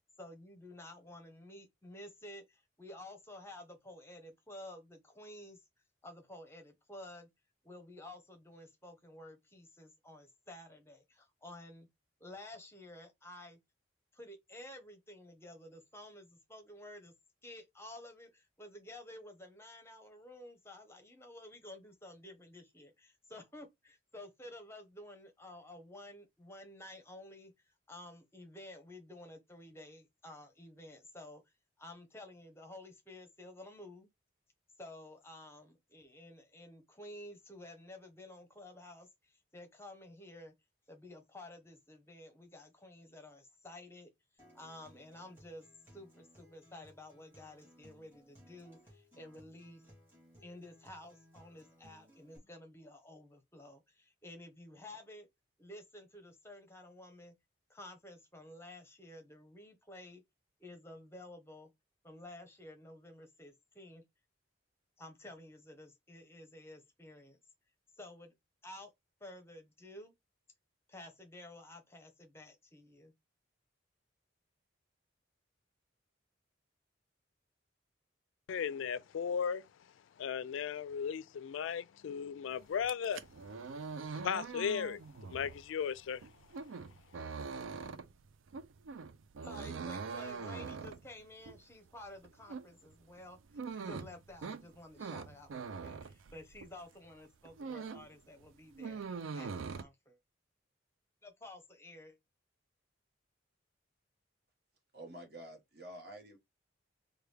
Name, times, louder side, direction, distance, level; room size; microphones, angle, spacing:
voice 1, 0.2-5.6 6.0-7.3 7.6-11.9 12.2-13.6 14.1-17.1 17.4-31.4 31.8-34.1 34.8-40.5 40.9-44.1 44.4-45.7 45.9-49.8 50.4-55.3 55.6-57.4 57.7-60.2 60.6-61.7 62.0-64.0 65.0-67.4 68.0-68.3 68.6-68.9 69.2-70.1 70.9-73.1 89.5-93.4 93.7-99.0 99.3-100.2 101.2-102.2, left 1 dB, 15° left, 0.8 m, -52 dB
Acoustic guitar, 44.4-52.4, equal, 10° right, 2.2 m, -62 dB
voice 2, 78.5-79.6 80.2-83.2 84.1-86.3, left 7 dB, 75° left, 0.3 m, -36 dB
sound 1, 82.8-96.8 97.2-98.2 98.4-99.8, right 5 dB, 85° right, 0.4 m, -43 dB
voice 3, 104.9-106.4, right 1 dB, 50° right, 1.1 m, -49 dB
4.7 x 2.3 x 3.3 m
head